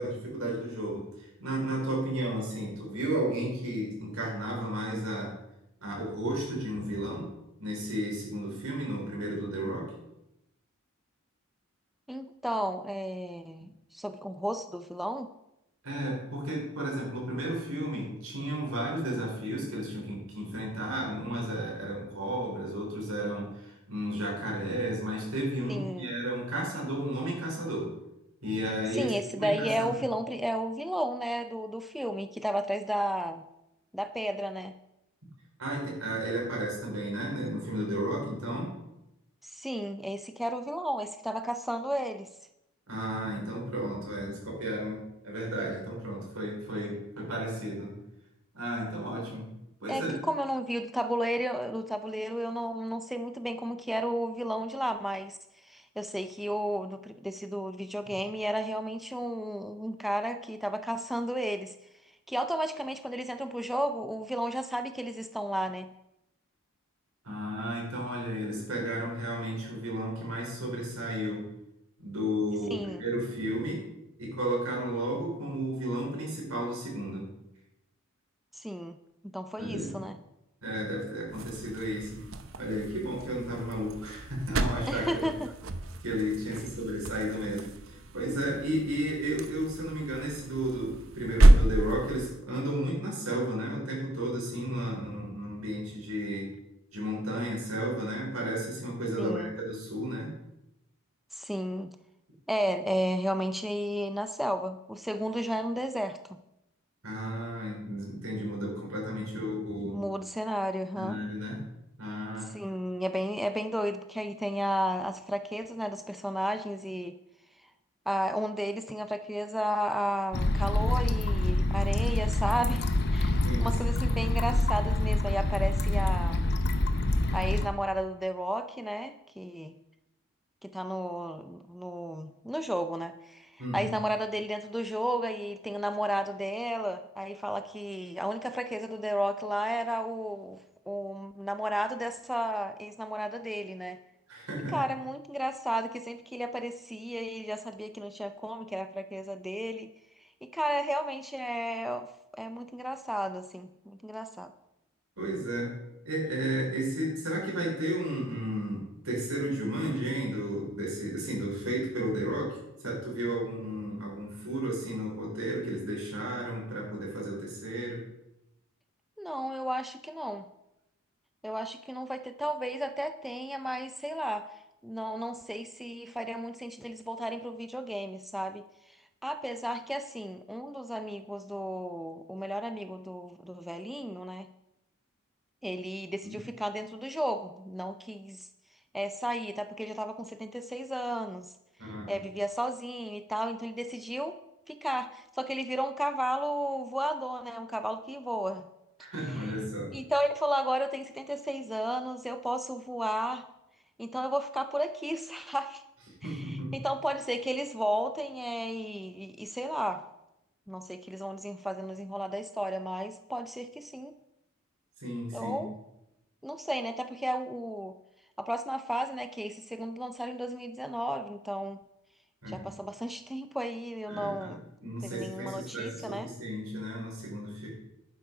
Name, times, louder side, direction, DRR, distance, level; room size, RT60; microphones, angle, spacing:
voice 1, 0.0-5.3 5.8-7.3 7.6-9.9 15.8-27.9 28.4-29.9 35.6-38.7 42.9-47.9 48.5-49.5 49.8-50.2 67.2-71.5 72.0-73.9 74.2-77.3 79.6-80.0 80.6-82.2 82.6-85.3 86.0-87.7 88.1-96.5 96.9-100.3 107.0-110.0 111.0-111.6 112.0-112.6 123.4-124.0 133.6-133.9 144.3-144.8 155.2-168.0 186.2-186.4 191.8-192.2 199.0-199.9 206.2-206.8 215.0-215.6 222.4-222.6 224.1-224.6 224.8-227.7, right 1 dB, 80° right, -2 dB, 5.1 m, -33 dB
voice 2, 12.1-15.3 25.7-26.1 28.9-33.4 33.9-34.8 39.4-42.3 49.9-61.8 62.3-65.9 72.7-73.0 78.5-79.0 79.2-80.2 84.9-85.6 99.2-99.5 101.3-102.0 102.5-106.4 109.8-111.2 112.5-117.2 118.1-126.6 127.3-129.8 130.6-140.6 140.9-144.0 144.7-149.9 150.2-154.5 169.2-170.5 171.4-179.0 179.2-184.5 185.6-188.5 188.9-191.5 192.1-194.4 194.7-198.7 199.9-203.5 204.0-205.8 206.2-210.1 210.7-214.1 215.3-215.7 216.4-218.0 218.4-221.8 222.5-224.6 225.0-226.3, equal, ahead, 7 dB, 0.4 m, -33 dB
sound 1, 81.3-92.4, right 1 dB, 65° right, 0.9 m, -29 dB
sound 2, 120.3-127.7, left 1 dB, 50° left, 0.7 m, -26 dB
11.5 x 9.6 x 4.9 m, 0.88 s
head